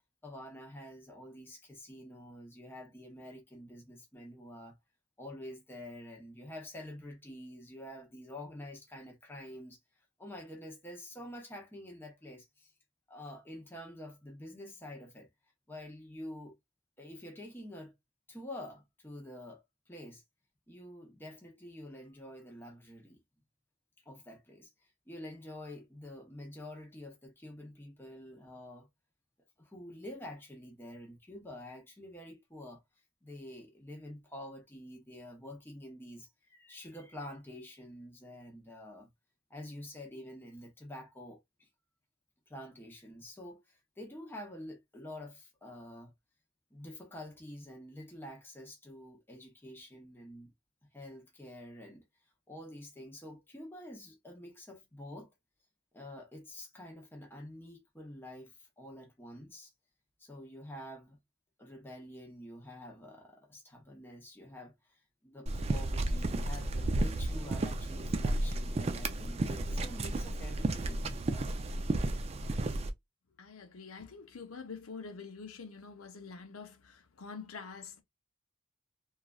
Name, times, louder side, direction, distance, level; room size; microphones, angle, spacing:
voice 1, 0.2-4.8 5.2-9.8 10.2-12.7 13.1-15.3 15.7-16.5 17.0-17.9 18.3-20.2 20.7-23.2 24.0-28.9 29.6-32.8 33.2-39.1 39.5-41.7 42.5-46.1 46.7-50.5 50.9-52.0 52.5-55.3 55.9-59.7 60.2-61.2 61.6-71.5, left 1 dB, 10° left, 0.7 m, -48 dB
sound 1, 65.5-72.9, right 2 dB, 30° right, 0.3 m, -32 dB
voice 2, 73.4-78.0, left 5 dB, 80° left, 0.7 m, -46 dB
3.0 x 2.4 x 2.3 m
head